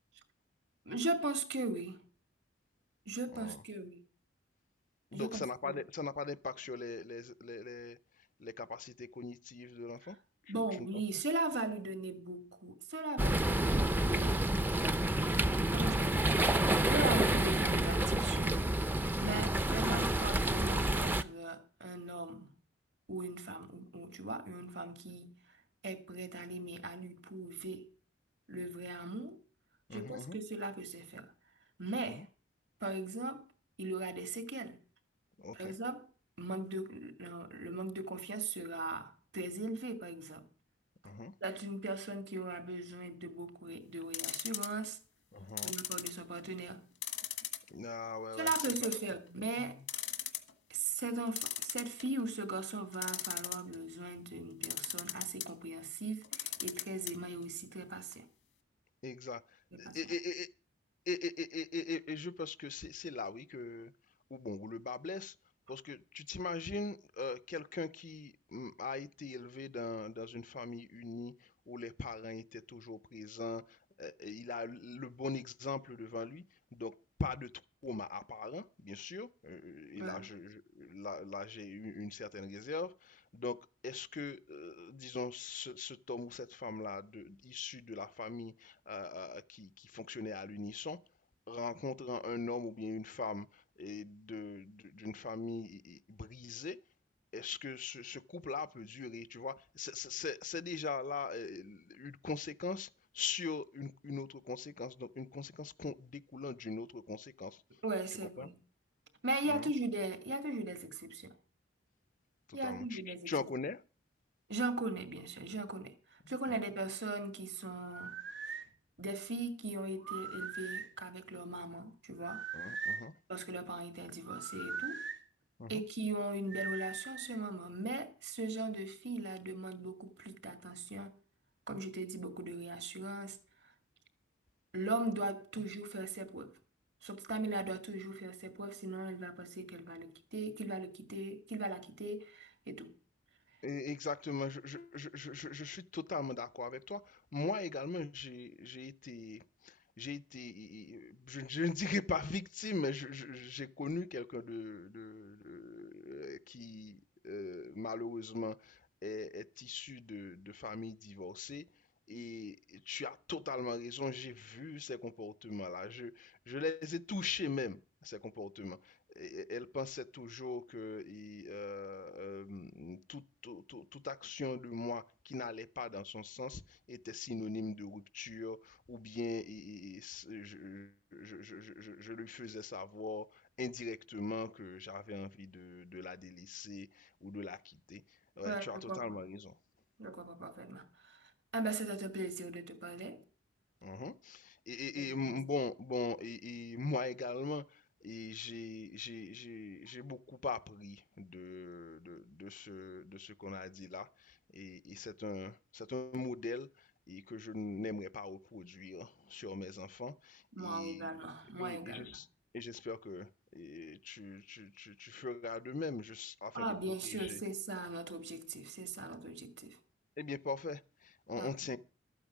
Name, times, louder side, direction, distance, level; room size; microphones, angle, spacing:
voice 1, 0.9-2.0 3.1-4.0 5.1-5.8 10.5-14.4 15.7-16.5 16.9-22.5 23.1-25.4 25.8-27.9 28.5-29.4 29.9-31.3 31.8-32.2 32.8-33.4 33.8-34.8 35.5-36.0 36.4-40.4 41.4-45.0 45.6-46.9 48.4-49.8 50.7-58.3 59.7-60.1 80.0-80.3 107.8-108.6 109.2-111.3 112.5-113.5 114.5-115.9 116.3-118.2 119.0-122.4 123.3-125.0 125.7-131.1 131.7-133.4 134.7-136.5 137.0-142.9 162.1-162.3 188.4-189.2 190.0-191.2 191.5-193.2 195.0-195.4 210.6-212.1 216.5-219.8 221.4-221.7, right 2 dB, 65° right, 2.1 m, -39 dB
voice 2, 5.1-8.0 8.4-10.2 10.5-10.9 29.9-30.4 32.1-32.3 35.4-35.7 41.0-41.3 45.3-45.7 47.7-48.5 48.8-48.9 49.6-49.7 59.0-59.4 59.8-60.5 61.1-63.9 64.3-65.3 65.7-71.3 71.7-76.4 76.7-76.9 77.2-77.5 77.8-83.6 83.8-91.0 91.5-96.8 97.3-102.9 103.1-107.6 108.4-108.5 109.5-109.7 112.5-113.8 116.5-116.6 122.5-123.1 125.6-125.8 143.6-161.6 162.1-188.0 188.4-189.5 193.8-206.7 207.1-211.1 211.6-212.3 212.5-213.3 213.5-216.8 217.0-217.4 220.2-221.8, left 4 dB, 45° left, 0.5 m, -41 dB
sound 1, 13.2-21.2, right 1 dB, 10° right, 0.5 m, -29 dB
sound 2, 44.1-44.9 45.6-46.5 47.0-47.7 48.0-48.1 48.5-49.3 49.6-49.7 49.9-50.5 51.4-52.2 52.9-53.8 54.6-55.5 56.2-57.1 57.4-57.5 57.8-57.9, left 13 dB, 85° left, 1.6 m, -37 dB
sound 3, 117.8-118.7 120.0-120.9 122.2-123.1 124.2-125.2 126.5-127.4, right 6 dB, 85° right, 1.5 m, -41 dB
13.0 x 8.9 x 6.1 m
head